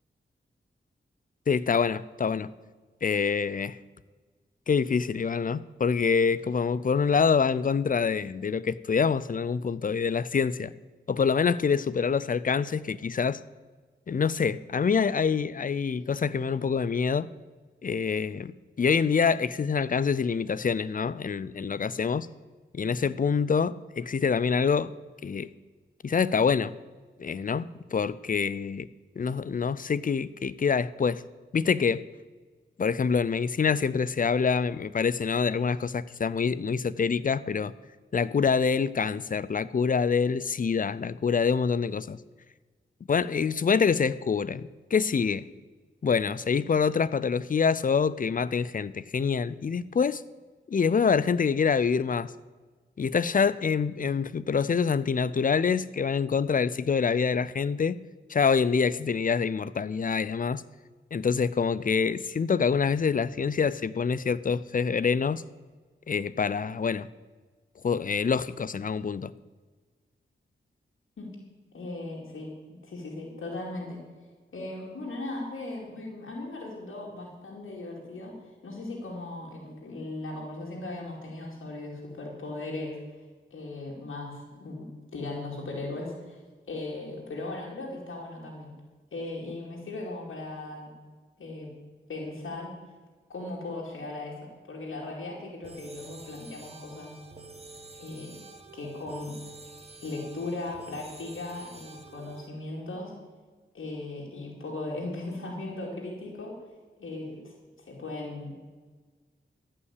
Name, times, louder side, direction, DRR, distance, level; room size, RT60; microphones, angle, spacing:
voice 1, 1.5-2.5 3.0-3.8 4.7-10.7 11.1-13.4 14.1-17.3 17.8-18.5 18.8-22.3 22.7-24.9 25.2-25.5 26.0-26.7 27.2-28.9 29.2-31.2 31.5-32.0 32.8-37.7 38.1-42.2 43.1-45.4 46.0-50.2 50.7-52.3 53.0-58.0 58.3-60.6 61.1-65.4 66.1-67.1 67.8-69.3, left 6 dB, 40° left, 18 dB, 0.5 m, -26 dB
voice 2, 71.7-74.0 74.5-78.3 78.6-83.0 83.5-86.4 86.7-88.7 89.1-90.9 91.4-91.7 92.1-92.7 93.3-97.1 98.0-98.4 98.7-99.4 100.0-103.1 103.7-106.6 107.0-108.5, left 2 dB, 90° left, -2 dB, 2.4 m, -38 dB
sound 1, 95.6-102.5, right 3 dB, 30° right, 1.5 m, -48 dB
14.5 x 5.7 x 8.3 m, 1.4 s
wide cardioid pair, 75°, 20 cm